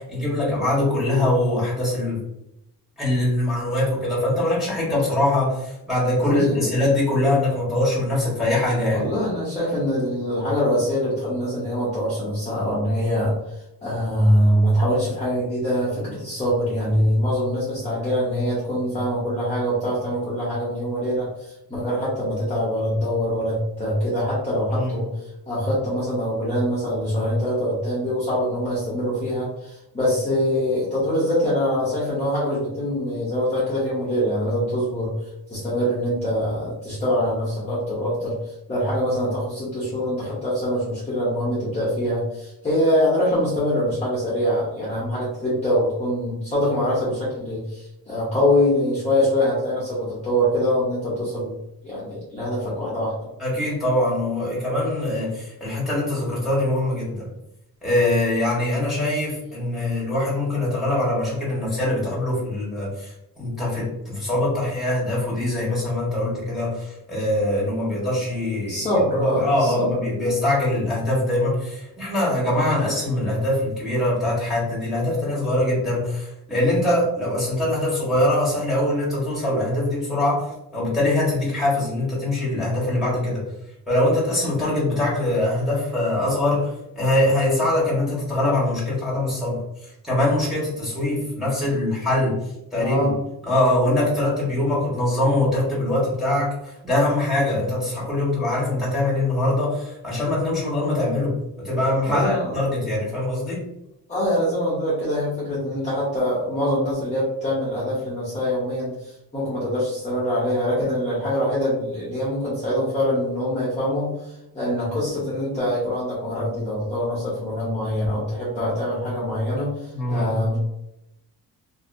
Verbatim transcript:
يجيب لك ابعاده كلها واحداث ال- المعلومات وكده، فانت مالكش حجه بصراحه بعد كل بص، التسهيلات دي كلها انك ما تطورش من نفسك في اي حاجه يعني. والله انا شايف ان الحاجه الرئيسيه اللي بتخلي الناس ان هي ما تطورش نفسها او ان هي آه ما تحاولش في حاجه جديده فكره الصبر. يعني معظم الناس مستعجله ان هي تكون فاهمه كل حاجه وبتعرف تعمل كل حاجه من يوم وليله، من غير حتى ما تتعب ولا تدور ولا ت- كده. حتى لو حطوا مم. آه، خطه مثلا او بلان مثلا لشهرين ثلاثه قدام، بيبقوا صعب ان هم يستمروا فيها. بس آه، تطوير الذات يعني انا شايف ان هو حاجه مش بتتم زي ما قلت لك كده في يوم وليله. يعني لازم تصبر، تستمر ان انت تشتغل على نفسك اكتر واكتر. لو الحاجة مثلا هتاخد ست شهور وانت خدتها في سنة مش مشكلة، المهم تبدأ فيها. هي يعني رحلة مستمرة مش حاجة سريعة. يعني أهم حاجة تبدأ وتكون صادق مع نفسك بشكل آه، قوي. شوية شوية هتلاقي نفسك بتتطور كده وإن أنت بتوصل يعني لهدفك واحدة واحدة. اكيد طبعا. وكمان آه، الحته اللي انت ذكرتها دي مهمه جدا. آه، يعني انا شايف ان الواحد ممكن يتغلب على المشاكل النفسيه اللي بتقابله في ال- انت في في صعوبه تحقيق اهدافه دي، زي مثلا ما انت قلت كده. آه، انه ما بيقدرش ي- الصبر، هو اه اه ما الصبر. بي- بيستعجل الاهداف دايما. احنا يا جماعه نقسم الاهداف الكبيره بتاعت حياتنا دي لاهداف تانية صغيره جدا. لان انت لو قسمتها لاهداف صغيره سهل قوي ان انت توصل للاهداف دي بسرعه، او بالتالي هي هتديك حافز ان انت تمشي للاهداف اللي بعد كده. فلو انت تقسم التارجت بتاعك لاهداف آه، اصغر، هي- هيساعدك ان انت تتغلب على مشكلة عدم الصبر. كمان مشكلة التسويف نفس الحل تقريبا. اه اه اه وانك ترتب يومك وتنظمه وترتب الوقت بتاعك، ده اهم حاجة. انت تصحى كل يوم تبقى عارف انت هتعمل ايه النهاردة، عشان ما تنامش من غير ما تعمله وتبقى محقق اه التارجت. يعني فاهم قصدي؟ اه يعني زي ما قلت لك كده، هي فكرة ان انت حتى معظم الناس اللي هي بتعمل اهداف لنفسها يوميا ممكن ما تقدرش تستمر عليها. لكن ال- الحاجة الوحيدة اللي هي ممكن تساعدهم فعلا ان هم يفهموا ان قصة ان انت يكون عندك مهارة جديدة او تطور نفسك في مجال معين او تحب تعمل حاجة معينة. مم. آه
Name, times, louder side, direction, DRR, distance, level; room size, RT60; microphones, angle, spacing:
voice 1, 0.0-2.2 3.0-9.0 24.7-25.0 53.4-57.3 57.8-68.9 69.1-83.4 83.9-93.1 93.4-103.6 119.9-120.3, left 1 dB, ahead, -7 dB, 1.3 m, -23 dB
voice 2, 6.2-6.7 8.9-35.1 35.5-51.5 51.8-53.1 68.7-70.0 92.8-93.1 102.1-102.6 104.1-120.6, equal, 15° left, -9 dB, 0.9 m, -24 dB
2.7 x 2.6 x 2.6 m, 0.85 s
cardioid pair, 145°, 39 cm